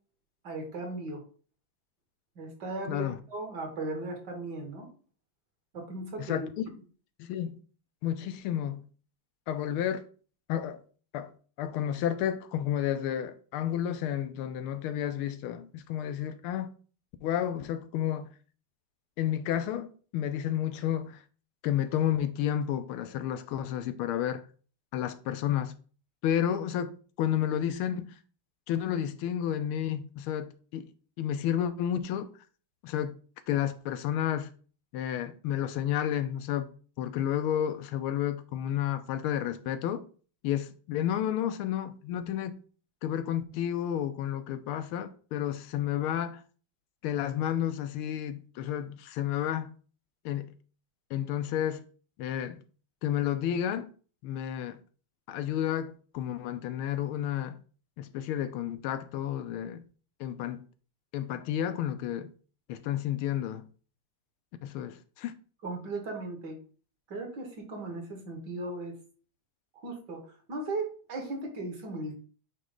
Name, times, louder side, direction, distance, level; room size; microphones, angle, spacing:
voice 1, 0.4-1.2 2.4-4.9 5.7-6.4 65.6-66.6 67.1-69.0 69.7-72.1, right 2 dB, 55° right, 1.9 m, -37 dB
voice 2, 6.2-6.6 7.2-7.6 8.0-8.8 9.5-10.0 10.5-10.8 11.1-11.3 11.6-16.7 17.2-18.3 19.2-21.2 21.6-24.4 24.9-25.7 26.2-28.2 28.7-30.9 31.2-32.3 32.8-33.2 33.5-34.5 34.9-36.7 37.0-40.0 40.4-42.6 43.0-46.4 47.0-49.7 50.2-50.5 51.1-51.8 52.2-52.6 53.0-53.9 54.2-54.8 55.3-57.6 58.0-59.8 60.2-60.6 61.1-62.3 62.7-63.7 64.6-65.3, left 10 dB, 85° left, 1.5 m, -31 dB
8.4 x 3.1 x 3.8 m
omnidirectional pair, 2.3 m